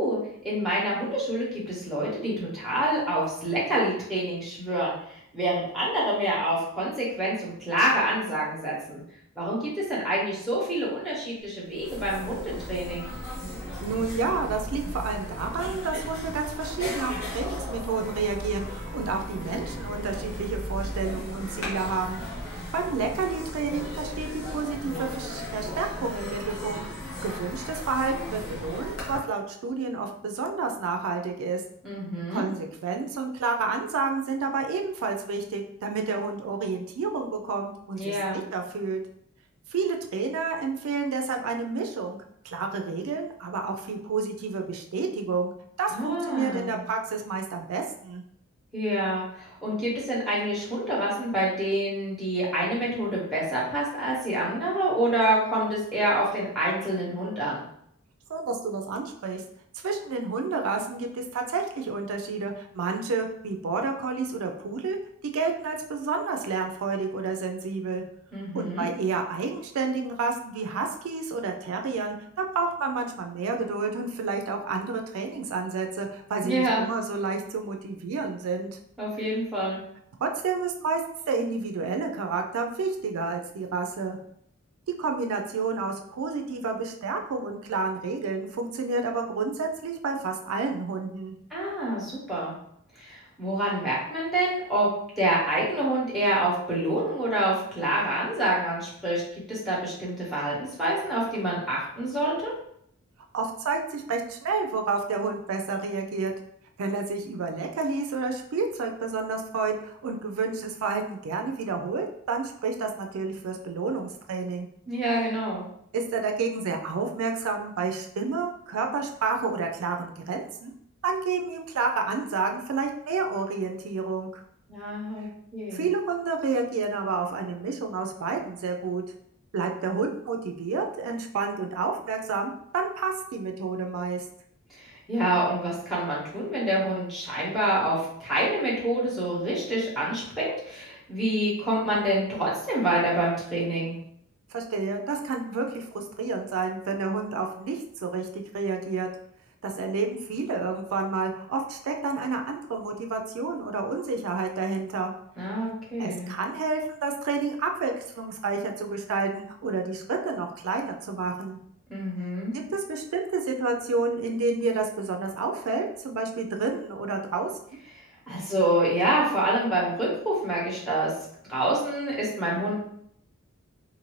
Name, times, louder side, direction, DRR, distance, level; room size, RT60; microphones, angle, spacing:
voice 1, 0.0-9.0 9.4-13.1 31.8-32.5 38.0-38.4 45.9-46.8 48.7-57.6 68.3-68.9 76.4-76.9 79.0-79.8 91.5-92.6 93.0-94.9 95.2-99.2 99.5-102.5 114.9-115.6 124.7-125.8 134.7-144.0 155.4-156.3 161.9-162.6 168.3-171.1 171.5-172.8, right 1 dB, ahead, -8 dB, 1.1 m, -27 dB
sound 1, 11.4-11.5 11.7-29.2, left 1 dB, 75° left, 1.0 m, -36 dB
voice 2, 13.8-22.2 22.5-24.3 24.5-26.9 27.2-31.6 32.3-39.0 39.7-42.2 42.4-45.5 45.8-48.2 58.3-59.4 59.8-65.0 65.3-68.0 68.5-78.7 80.2-81.0 81.3-84.2 85.0-91.3 103.3-106.3 106.8-114.7 115.9-120.7 121.0-124.4 125.7-129.0 129.5-134.2 144.5-149.1 149.6-155.1 156.0-161.6 162.7-167.8, right 4 dB, 90° right, 4 dB, 0.4 m, -30 dB
2.6 x 2.6 x 3.1 m, 0.69 s
head